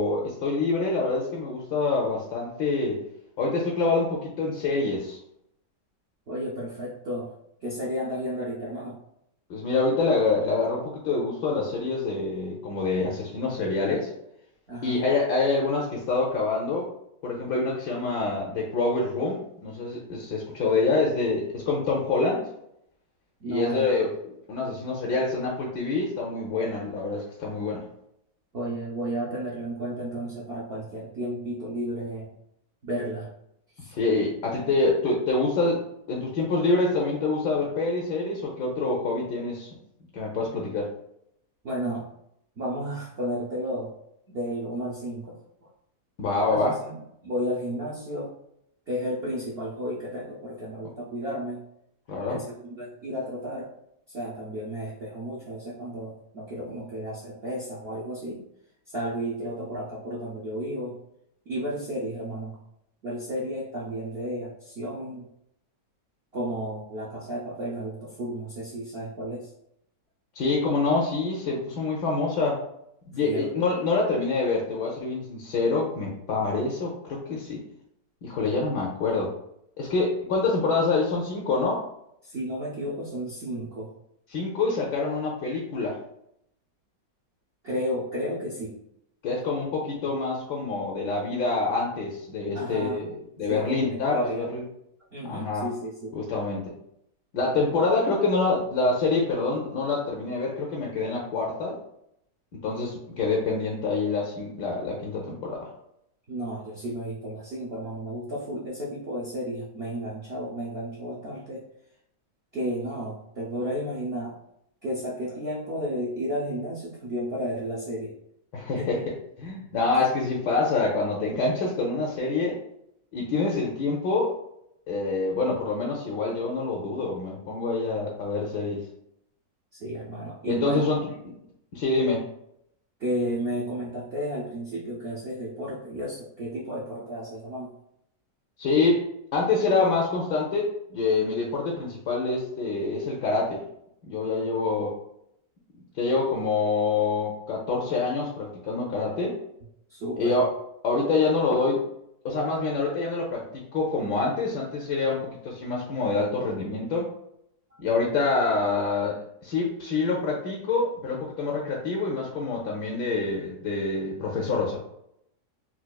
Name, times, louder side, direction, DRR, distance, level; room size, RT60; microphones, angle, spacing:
voice 1, 0.0-3.0 3.4-5.2 9.5-14.1 14.8-16.9 17.2-22.4 23.4-24.1 24.5-27.8 33.9-35.8 36.1-39.7 40.1-40.9 46.2-46.7 52.1-52.4 70.3-72.6 73.1-77.6 78.2-79.3 79.8-81.8 84.3-86.0 89.2-94.6 95.3-95.6 96.1-96.7 97.3-101.8 102.5-105.7 118.5-119.0 119.4-122.6 123.1-124.3 124.9-128.8 130.5-131.0 131.7-132.2 138.6-139.0 139.3-143.6 144.0-144.9 146.0-149.4 150.2-150.5 150.8-151.8 152.2-157.1 157.8-164.8, left 3 dB, 75° left, -2 dB, 1.2 m, -26 dB
voice 2, 6.3-7.3 7.6-9.0 14.7-15.1 23.4-24.1 28.5-32.3 32.8-33.3 33.8-33.9 40.4-40.5 41.6-42.1 42.6-43.9 44.3-45.7 46.5-48.3 48.9-51.6 52.3-53.7 54.1-58.4 58.9-61.0 61.5-62.6 63.0-65.3 66.3-69.5 73.2-73.5 82.2-84.0 87.6-88.8 92.5-93.0 93.5-94.5 95.1-96.2 106.3-111.6 112.5-114.4 114.8-118.2 118.8-119.0 129.7-130.8 133.0-137.7 149.9-150.4, equal, 65° right, -6 dB, 0.6 m, -33 dB
4.5 x 2.3 x 2.3 m, 0.76 s
omnidirectional pair, 1.9 m